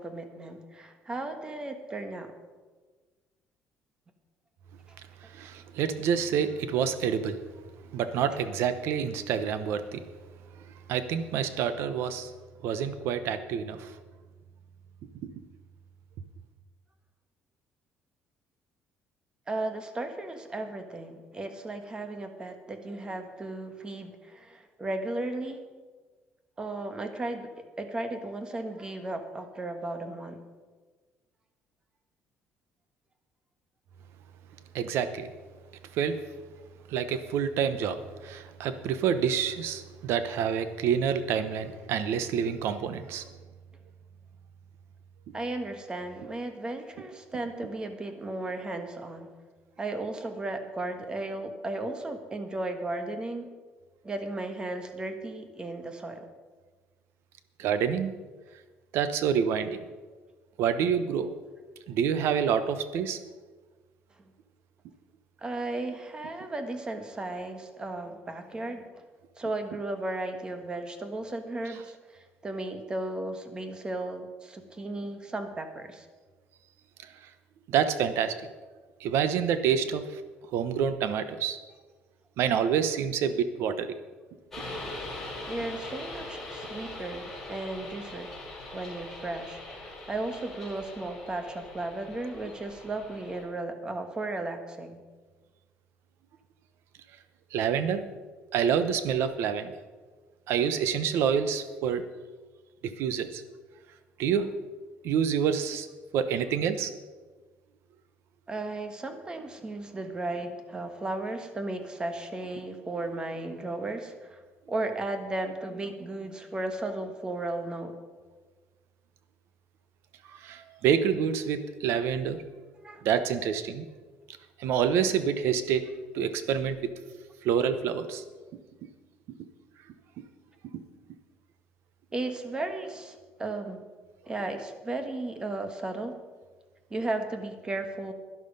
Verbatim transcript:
commitment. How did it turn out? Let's just say it was edible, but not exactly Instagram worthy. I think my starter was wasn't quite active enough. Uh, the starter is everything. It's like having a pet that you have to feed regularly. Um, I tried I tried it once and gave up after about a month. Exactly. It felt like a full-time job. I prefer dishes that have a cleaner timeline and less living components. I understand. My adventures tend to be a bit more hands-on. I also gra- guard. I, I also enjoy gardening, getting my hands dirty in the soil. Gardening? That's so rewinding. What do you grow? Do you have a lot of space? I have a decent sized uh, backyard, so I grew a variety of vegetables and herbs: tomatoes, basil, zucchini, some peppers. That's fantastic. Imagine the taste of homegrown tomatoes. Mine always seems a bit watery. They're so much sweeter and juicier when they're fresh. I also grew a small patch of lavender, which is lovely and rela- uh, for relaxing. Lavender? I love the smell of lavender. I use essential oils for diffusers. Do you use yours for anything else? I sometimes use the dried uh, flowers to make sachet for my drawers or add them to baked goods for a subtle floral note. Baked goods with lavender? That's interesting. I'm always a bit hesitant to experiment with floral flowers. It's very, s- um, yeah, it's very uh, subtle. You have to be careful.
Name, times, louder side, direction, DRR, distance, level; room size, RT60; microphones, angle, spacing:
voice 1, 0.0-2.3 19.5-25.6 26.6-30.4 45.3-49.3 49.8-53.5 54.0-56.3 65.4-69.0 69.4-76.1 85.5-88.3 88.7-95.0 108.5-114.4 114.7-117.9 122.8-123.0 132.1-133.8 134.2-136.1 136.9-138.1, right 2 dB, 20° right, 7 dB, 1.4 m, -35 dB
voice 2, 5.2-7.4 7.9-10.0 10.9-12.3 12.6-14.0 34.7-35.3 35.9-36.2 36.9-43.2 57.6-58.2 58.9-59.9 60.6-61.3 61.9-63.2 77.0-77.3 77.7-78.3 79.0-80.2 80.5-81.6 82.4-83.9 97.5-98.0 98.5-99.7 100.5-102.0 102.8-103.4 104.2-104.5 105.0-105.9 106.1-106.9 120.3-122.4 123.0-123.9 124.6-125.9 126.1-126.8 127.4-128.2, right 7 dB, 75° right, 11 dB, 1.0 m, -27 dB
Train Passing By, 84.5-93.4, left 2 dB, 5° left, 5.1 m, -42 dB
12.0 x 11.0 x 5.4 m, 1.4 s
cardioid pair, 135°, 4 cm